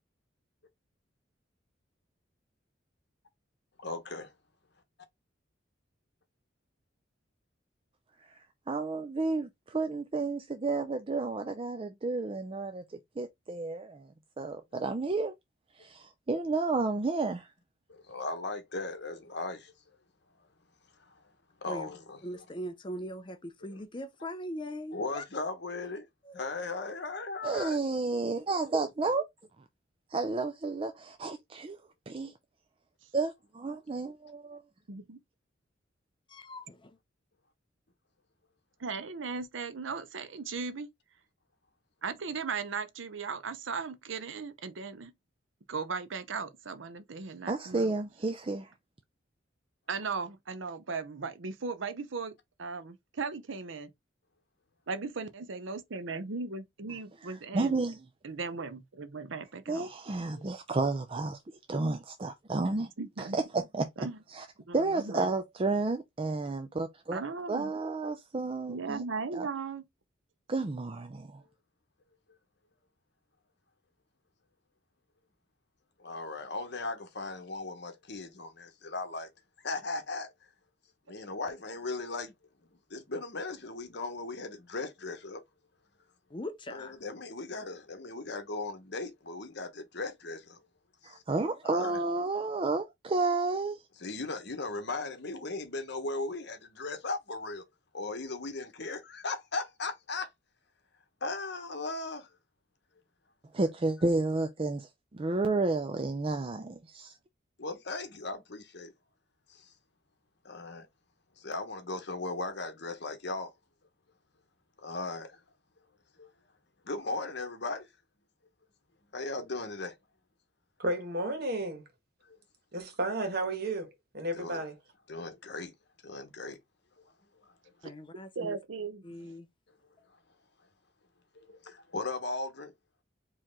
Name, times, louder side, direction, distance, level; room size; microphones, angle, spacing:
voice 1, 3.8-4.3 17.9-19.7 21.0-21.1 21.6-22.2 24.9-26.1 26.3-27.8 76.0-79.3 79.6-80.3 81.1-82.3 82.9-85.4 86.7-90.6 91.0-91.2 91.7-92.0 94.0-97.6 97.9-100.3 101.2-102.3 107.6-108.9 109.5-109.7 110.4-110.9 111.4-113.5 114.8-115.4 116.2-116.3 116.8-117.9 119.1-119.9 122.3-122.4 124.3-124.6 125.1-125.7 126.0-126.6 131.3-132.7, left 3 dB, 60° left, 1.2 m, -37 dB
voice 2, 8.7-12.8 13.2-14.1 14.4-15.3 15.8-17.5 27.4-29.3 30.1-31.8 32.1-32.3 33.1-34.6 47.5-48.7 57.3-58.0 59.7-61.4 61.7-62.9 63.2-64.1 64.3-64.5 64.7-67.2 67.5-69.0 69.3-69.5 70.5-71.4 91.0-93.8 103.5-107.1, right 3 dB, 30° right, 0.5 m, -31 dB
voice 3, 22.2-25.2 26.2-26.5 36.3-37.0 86.3-87.0 91.6-91.7 127.8-128.6 129.0-129.5, equal, 25° left, 0.6 m, -41 dB
voice 4, 34.9-35.2 38.8-40.9 42.0-45.1 45.7-47.9 49.9-53.9 54.9-57.8 58.2-59.9 63.0-63.4 64.0-64.2 64.7-65.4 67.1-67.7 68.7-69.8 128.4-129.3, right 4 dB, 80° right, 0.8 m, -37 dB
voice 5, 120.8-121.8 122.7-124.8, right 1 dB, 55° right, 1.6 m, -33 dB
4.6 x 3.0 x 3.7 m
head